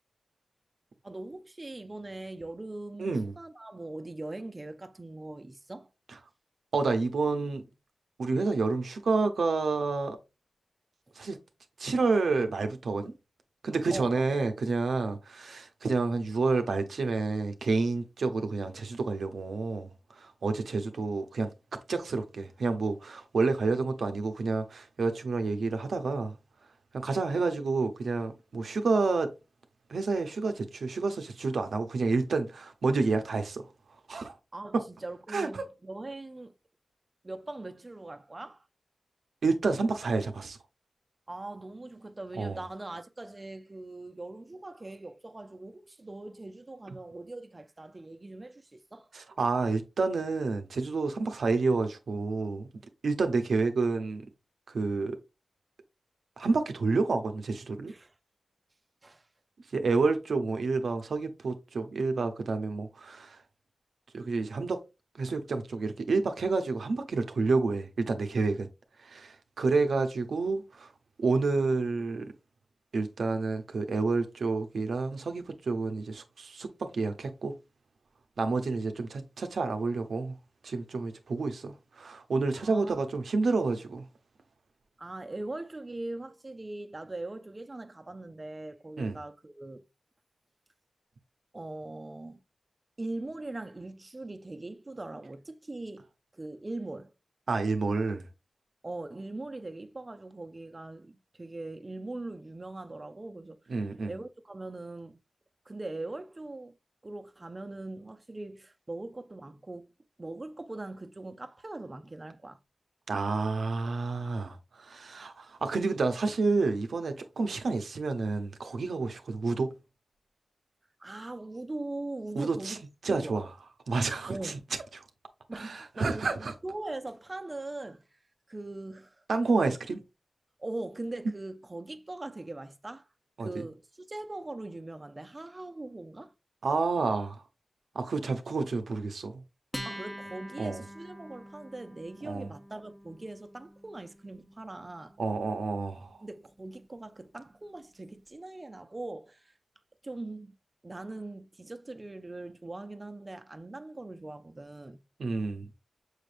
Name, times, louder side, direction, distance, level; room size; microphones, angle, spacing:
voice 1, 1.0-5.9 13.9-14.3 34.5-36.5 37.2-38.7 41.3-49.1 57.9-58.1 59.0-59.3 82.6-83.0 85.0-89.8 91.5-92.4 93.0-96.1 96.3-97.1 98.8-103.8 104.1-105.2 105.7-106.8 107.0-109.9 110.2-112.6 121.0-122.8 123.1-123.4 124.3-124.6 125.5-128.0 128.5-129.2 129.7-129.8 130.6-133.1 133.4-136.3 139.8-145.2 146.2-149.5 150.0-150.5 150.8-155.0, right 2 dB, 35° right, 0.5 m, -41 dB
voice 2, 3.0-3.3 6.7-7.6 8.2-10.2 11.2-11.4 11.8-13.1 13.6-19.9 20.2-21.5 21.9-26.3 26.9-29.3 29.9-33.6 34.1-34.3 34.7-34.8 35.3-35.5 39.4-40.6 42.4-42.6 49.1-52.7 53.0-54.2 54.7-55.2 56.4-57.9 59.7-63.4 64.1-64.8 65.2-68.7 69.0-70.9 71.2-72.3 72.9-77.5 78.4-80.3 80.6-84.1 89.0-89.2 97.5-98.3 103.7-104.1 113.1-119.7 122.3-122.8 123.0-123.4 123.9-124.5 125.6-126.5 129.3-130.0 133.4-133.5 136.6-137.4 137.9-139.4 140.6-140.8 142.2-142.5 145.2-146.2 155.2-155.7, right 3 dB, 85° right, 0.6 m, -29 dB
Acoustic guitar, 139.7-146.6, equal, 15° left, 0.9 m, -46 dB
6.3 x 3.3 x 2.5 m
cardioid pair, 55°, 0 cm